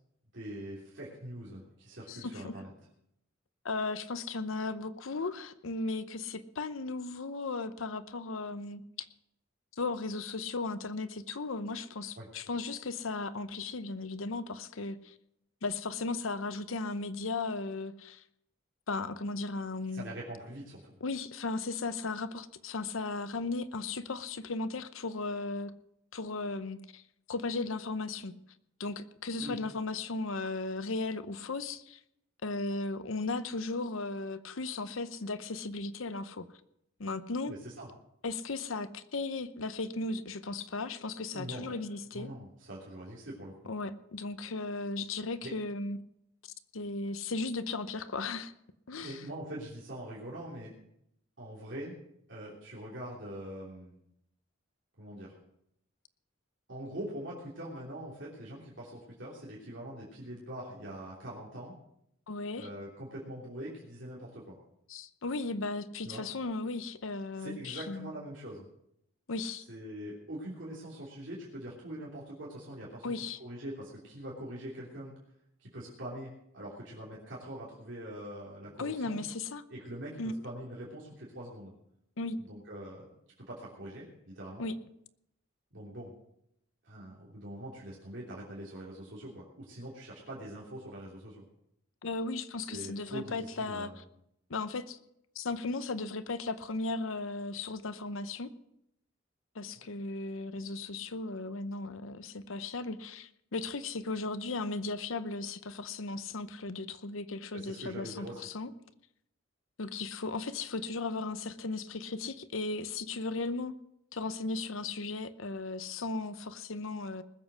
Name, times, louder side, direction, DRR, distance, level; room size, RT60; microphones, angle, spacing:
voice 1, 0.3-2.7 12.2-12.3 19.9-21.0 29.4-29.6 37.4-37.9 41.3-41.8 42.1-43.6 45.4-45.5 49.0-50.7 51.4-52.0 52.3-53.9 55.0-55.3 56.7-61.7 62.6-64.5 66.0-66.2 67.4-68.7 69.7-73.1 73.4-75.1 75.6-79.2 79.7-81.7 82.4-83.1 83.4-84.7 85.7-86.1 86.8-91.4 92.7-94.0 107.5-108.5, right 1 dB, 65° right, -6 dB, 3.2 m, -43 dB
voice 2, 2.1-2.5 3.6-9.1 9.8-15.1 15.6-18.2 18.9-20.0 21.0-25.7 26.1-27.0 27.3-28.3 28.8-32.0 32.4-36.5 37.0-37.6 38.2-42.3 43.7-46.0 46.7-48.5 48.9-49.3 62.3-62.7 64.9-68.1 69.3-69.6 73.0-73.4 78.8-79.6 80.2-80.3 82.2-82.4 84.6-84.8 92.0-93.9 94.5-95.0 95.3-98.5 99.5-108.7 109.8-113.7 114.1-117.2, left 3 dB, 80° left, 13 dB, 0.8 m, -36 dB
20.0 x 7.5 x 6.2 m, 0.78 s
head